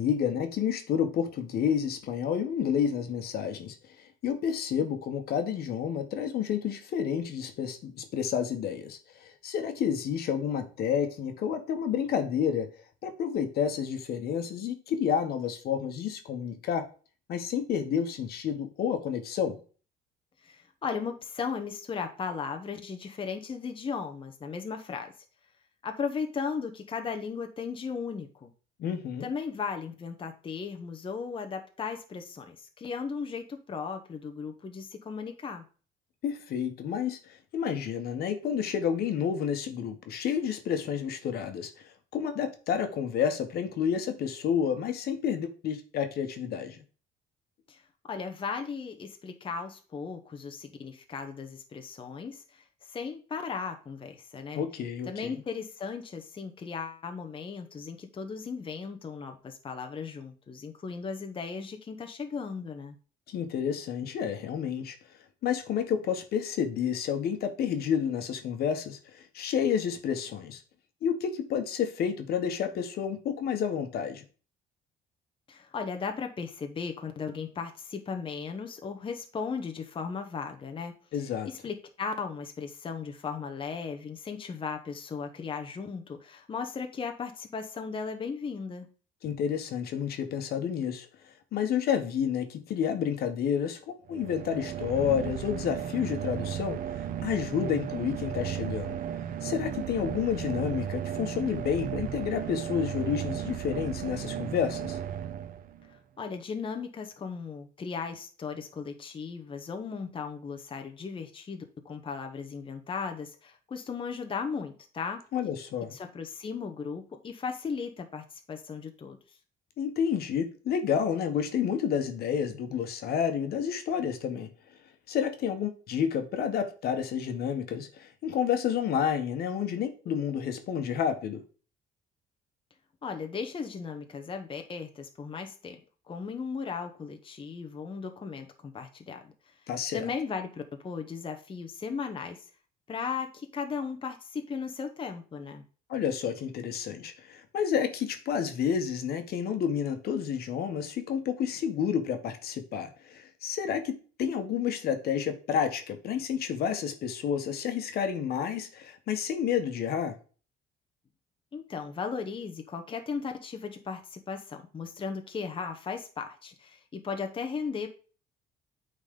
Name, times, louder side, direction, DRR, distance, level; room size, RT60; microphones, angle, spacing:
voice 1, 0.0-12.7 13.0-16.8 17.3-19.5 28.8-29.3 36.2-41.7 42.1-46.8 54.5-55.3 63.3-65.0 65.4-70.6 71.0-74.2 81.1-81.5 89.2-93.8 94.1-96.8 97.2-99.0 99.4-105.0 115.3-116.0 119.8-124.5 125.1-131.4 139.7-140.0 145.9-160.2, left 8 dB, 65° left, 7 dB, 1.4 m, -30 dB
voice 2, 20.4-25.1 25.8-28.5 29.2-35.6 47.7-47.8 48.1-54.6 55.1-63.0 75.5-88.9 105.9-115.2 115.9-119.2 133.0-135.8 136.1-139.6 139.9-142.4 142.9-145.6 161.5-167.9, left 5 dB, 30° left, 5 dB, 1.0 m, -36 dB
sound 1, 94.1-106.0, right 9 dB, 55° right, 0.8 m, -35 dB
8.8 x 4.1 x 3.8 m, 0.37 s
cardioid pair, 110°, 17 cm